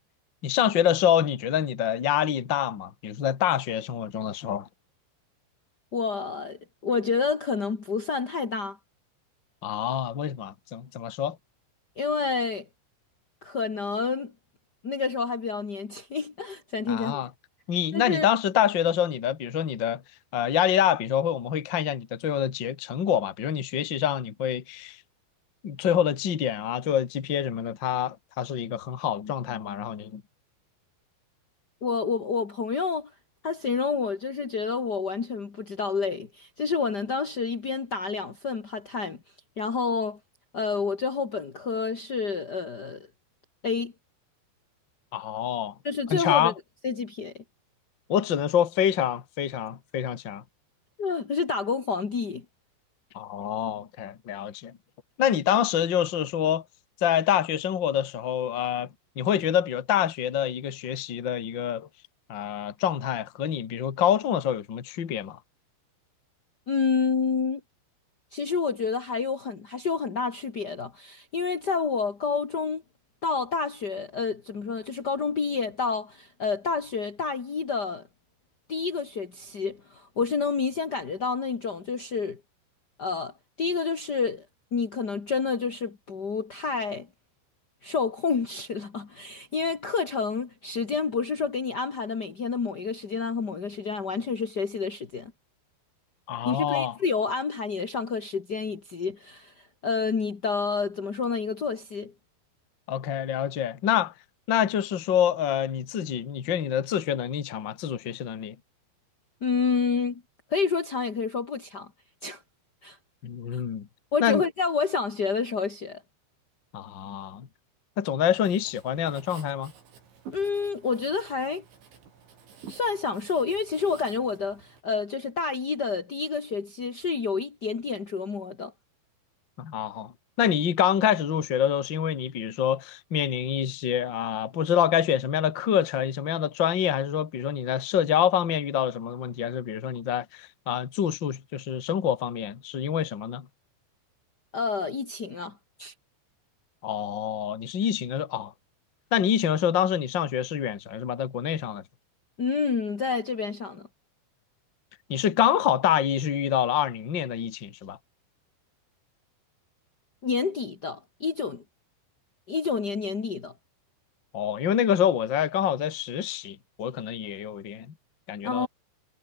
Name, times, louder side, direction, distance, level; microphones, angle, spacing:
voice 1, 0.4-4.7 9.6-11.4 16.9-17.3 17.7-20.0 20.3-25.0 25.6-30.2 45.1-45.7 46.1-46.5 48.1-50.4 53.1-54.7 55.2-56.6 57.0-58.9 59.1-61.9 62.3-65.4 96.3-96.9 102.9-104.1 104.5-108.5 113.2-113.9 114.2-114.4 116.7-117.5 118.0-119.7 129.6-130.1 130.4-143.5 146.8-148.5 149.1-151.8 155.1-158.0 164.3-167.9 168.3-168.7, left 10 dB, 70° left, 1.1 m, -26 dB
voice 2, 5.9-8.8 11.9-12.6 13.4-14.3 14.8-17.2 17.9-18.2 31.8-33.1 33.4-39.2 39.6-40.2 40.5-43.1 43.6-43.9 45.8-46.5 46.8-47.3 51.0-52.4 66.7-67.6 68.3-72.8 73.2-78.1 78.7-82.4 83.0-83.3 83.6-84.4 84.7-87.1 87.8-95.3 96.4-99.5 99.8-102.1 109.4-110.2 110.5-111.9 112.2-112.4 112.8-113.0 114.1-116.0 120.3-121.6 122.7-128.7 144.5-145.5 145.8-145.9 152.4-153.9 160.2-161.6 162.5-163.5 168.4-168.7, left 5 dB, 35° left, 1.7 m, -29 dB
Writing, 118.4-124.8, right 6 dB, 75° right, 7.7 m, -50 dB
omnidirectional pair, 5.3 m